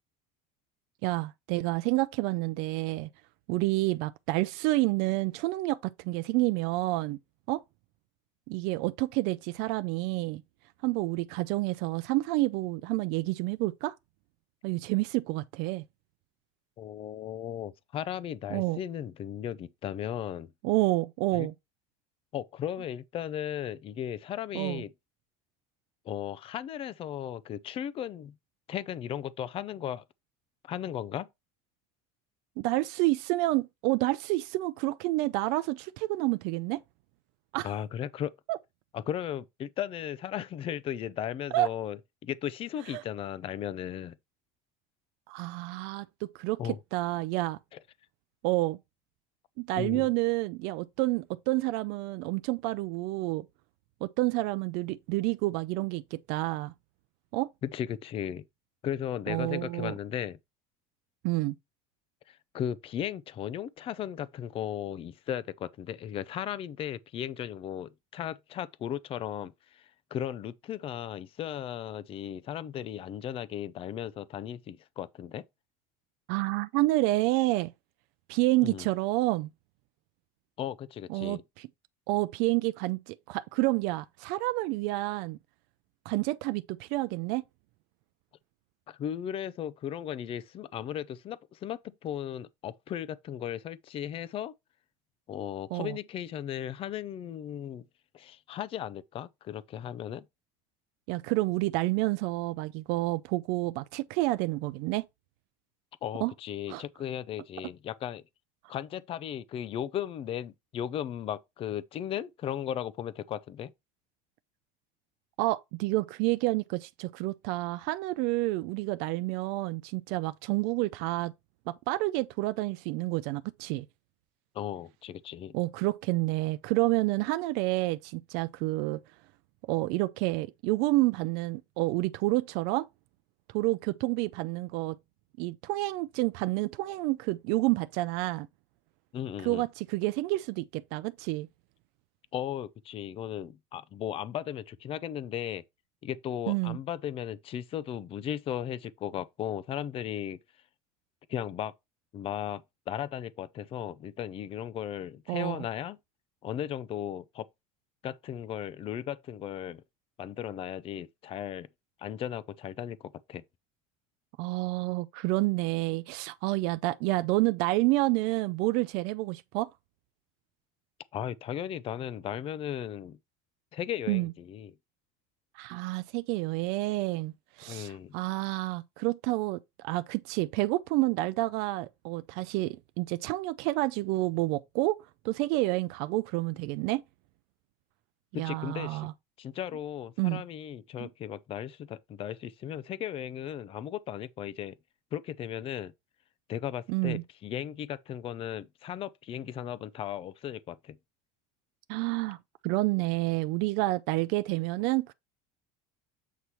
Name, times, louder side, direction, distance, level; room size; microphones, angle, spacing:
voice 1, 1.0-3.1 3.5-5.8 6.0-7.2 7.5-7.6 8.5-10.4 10.8-13.9 14.6-15.8 18.5-18.8 20.6-21.5 24.5-24.8 32.6-36.8 37.5-37.7 38.5-38.6 41.5-41.7 42.9-43.0 45.3-46.1 46.4-47.6 48.4-48.8 49.6-53.4 54.0-56.7 57.3-57.5 59.3-59.9 61.2-61.6 76.3-77.7 78.3-79.5 81.1-81.7 82.1-85.4 86.1-87.4 95.7-96.0 101.1-105.1 106.2-106.3 106.7-106.8 115.4-121.3 121.7-123.9 125.5-129.0 129.7-132.9 133.5-135.0 135.4-138.5 139.4-141.5 146.5-146.8 155.3-155.7 164.4-169.7 174.1-174.3 175.6-177.3 177.6-187.0 188.4-189.1 190.2-190.4 191.0-191.1 196.9-197.2 201.9-202.4 202.6-205.1, right 20 dB, 70° right, 0.5 m, -29 dB
voice 2, 16.8-20.5 21.3-21.5 22.3-24.9 26.0-28.4 28.7-30.0 30.6-31.3 37.6-38.3 38.9-44.2 46.6-46.8 47.7-47.8 49.8-50.1 57.6-58.4 58.8-60.4 62.3-75.4 78.6-78.9 80.6-81.4 88.9-94.5 95.3-97.8 98.1-100.3 106.0-108.2 108.7-113.7 124.5-125.6 139.1-139.6 142.3-145.6 146.0-150.4 151.3-151.7 152.1-156.0 156.4-157.5 158.0-159.8 160.2-161.7 162.0-163.4 171.1-173.2 173.7-174.7 177.7-178.2 188.3-189.1 189.4-194.8 195.1-195.9 196.5-201.0, left 10 dB, 35° left, 0.5 m, -36 dB
8.2 x 3.1 x 5.6 m
cardioid pair, 140°, 17 cm